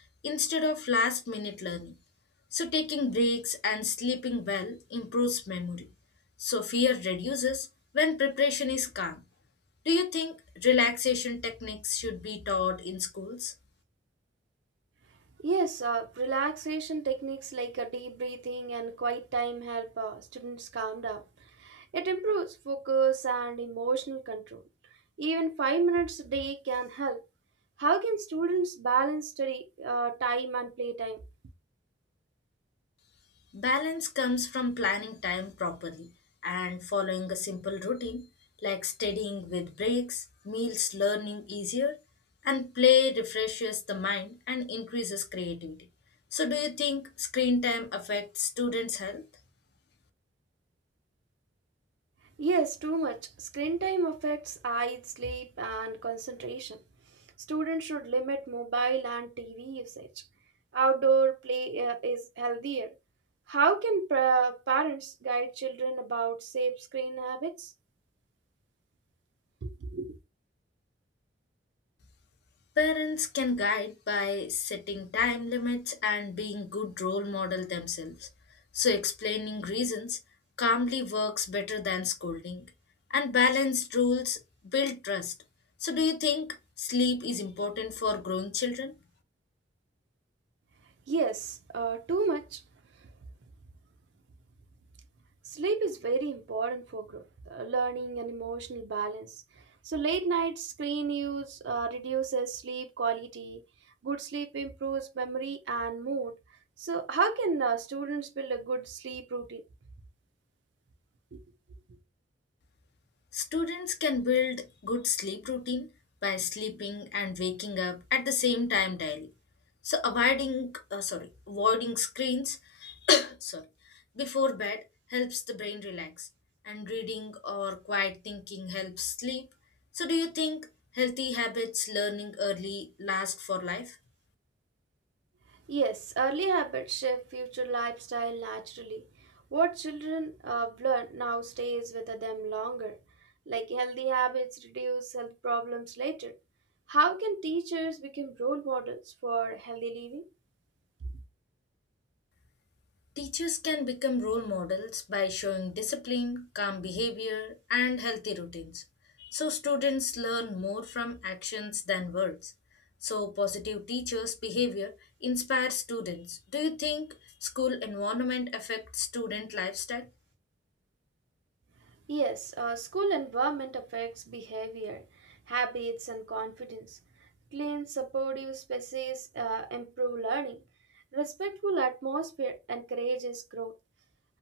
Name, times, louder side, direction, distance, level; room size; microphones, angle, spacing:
voice 1, 0.2-2.0 2.5-5.9 6.4-7.7 7.9-9.2 9.9-13.5 33.5-36.1 36.4-38.3 38.6-42.0 42.4-45.8 46.3-49.2 72.8-78.3 78.7-80.2 80.6-82.7 83.1-84.4 84.7-85.3 85.8-88.9 113.3-115.9 116.2-119.3 119.8-123.6 124.2-124.8 125.1-126.3 126.6-129.5 129.9-130.7 130.9-134.0 153.2-158.8 159.2-162.5 163.0-164.9 165.2-167.1 167.4-170.1, left 5 dB, 65° left, 0.5 m, -30 dB
voice 2, 15.4-21.2 21.6-24.6 25.2-27.2 27.8-31.2 52.4-56.8 57.5-60.1 60.7-62.9 63.5-67.7 69.6-70.1 91.1-92.6 95.5-97.2 97.5-99.3 99.9-103.6 104.0-106.3 106.8-109.6 135.7-139.0 139.5-143.0 143.5-146.3 146.9-150.2 172.1-175.0 175.5-177.0 177.5-180.6 181.1-183.7, right 4 dB, 75° right, 0.5 m, -31 dB
2.7 x 2.2 x 2.7 m
head